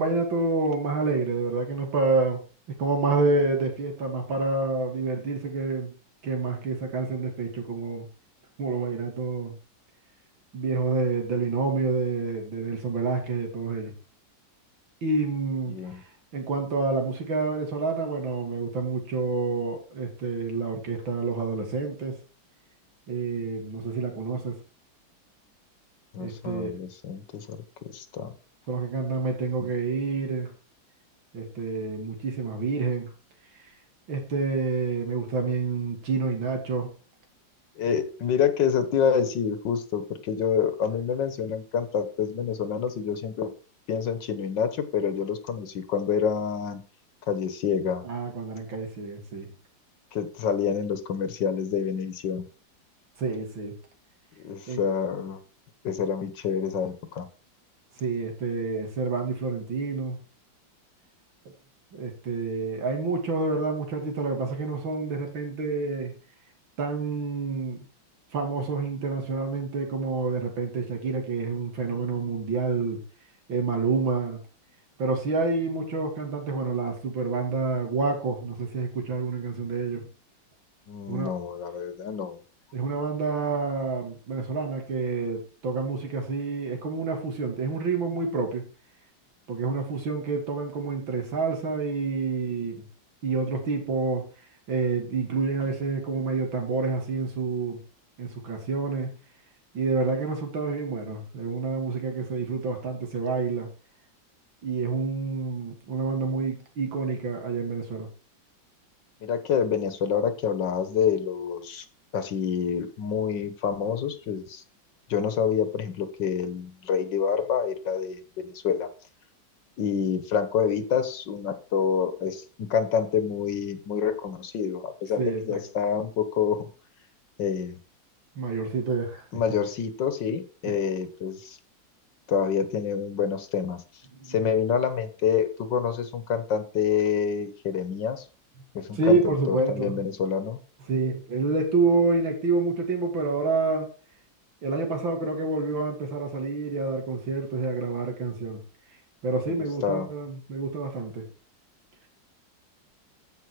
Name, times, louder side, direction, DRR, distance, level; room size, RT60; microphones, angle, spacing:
voice 1, 0.0-2.4 2.8-6.0 6.2-8.1 8.6-9.5 10.5-13.9 15.0-15.8 16.3-22.2 23.1-24.6 26.2-26.8 28.7-30.5 31.3-33.1 34.1-36.9 37.9-38.0 48.0-49.5 53.2-53.7 54.7-54.8 58.0-60.2 61.9-66.2 66.8-67.8 68.3-73.0 73.5-74.4 75.0-80.1 81.1-81.3 82.7-88.7 89.5-92.8 93.2-94.3 94.7-97.8 98.2-99.1 99.7-103.7 104.6-108.1 125.2-125.6 128.4-129.2 130.7-130.8 134.1-134.3 139.0-140.0 140.9-143.9 144.6-148.6 149.2-151.3, right 4 dB, 85° right, 3 dB, 3.2 m, -28 dB
voice 2, 15.7-16.0 26.1-27.6 27.9-28.3 37.8-43.5 43.9-46.8 47.3-48.0 50.1-52.4 54.4-55.4 55.8-57.2 80.9-82.4 109.2-111.9 112.1-114.6 115.1-118.9 119.8-126.7 127.4-127.8 129.3-131.6 132.3-133.8 134.3-138.3 138.8-140.6 149.5-150.1, left 7 dB, 70° left, 11 dB, 1.8 m, -27 dB
14.5 x 5.7 x 4.7 m, 0.37 s
omnidirectional pair, 2.1 m